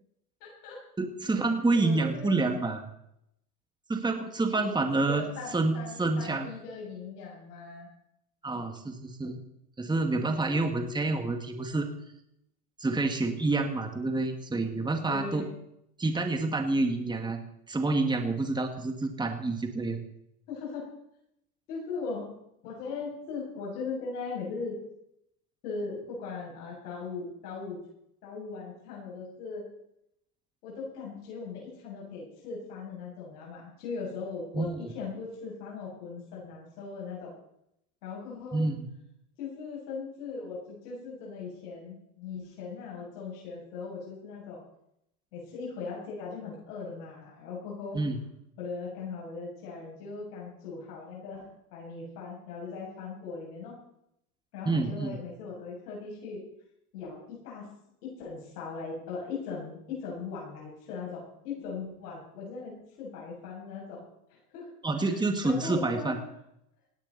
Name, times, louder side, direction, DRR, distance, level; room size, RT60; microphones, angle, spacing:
voice 1, 0.4-0.8 1.3-1.4 1.7-2.4 4.5-7.9 15.1-15.5 20.5-20.9 21.7-22.3 22.6-24.8 25.6-27.8 28.2-29.6 30.6-37.3 38.0-38.6 39.4-44.6 45.3-48.0 48.6-53.7 54.5-56.4 56.9-57.7 58.0-64.0 64.3-64.7 65.0-66.1, left 4 dB, 75° left, -4 dB, 7.3 m, -39 dB
voice 2, 1.0-2.8 3.9-5.2 5.5-6.5 8.4-9.4 9.8-11.9 12.8-15.4 16.0-17.4 17.7-20.0 34.5-34.9 38.5-38.9 47.9-48.2 54.7-55.2 64.8-66.2, right 3 dB, 10° right, 5 dB, 2.1 m, -28 dB
18.0 x 18.0 x 4.2 m, 0.78 s
hypercardioid pair, 105°, 46 cm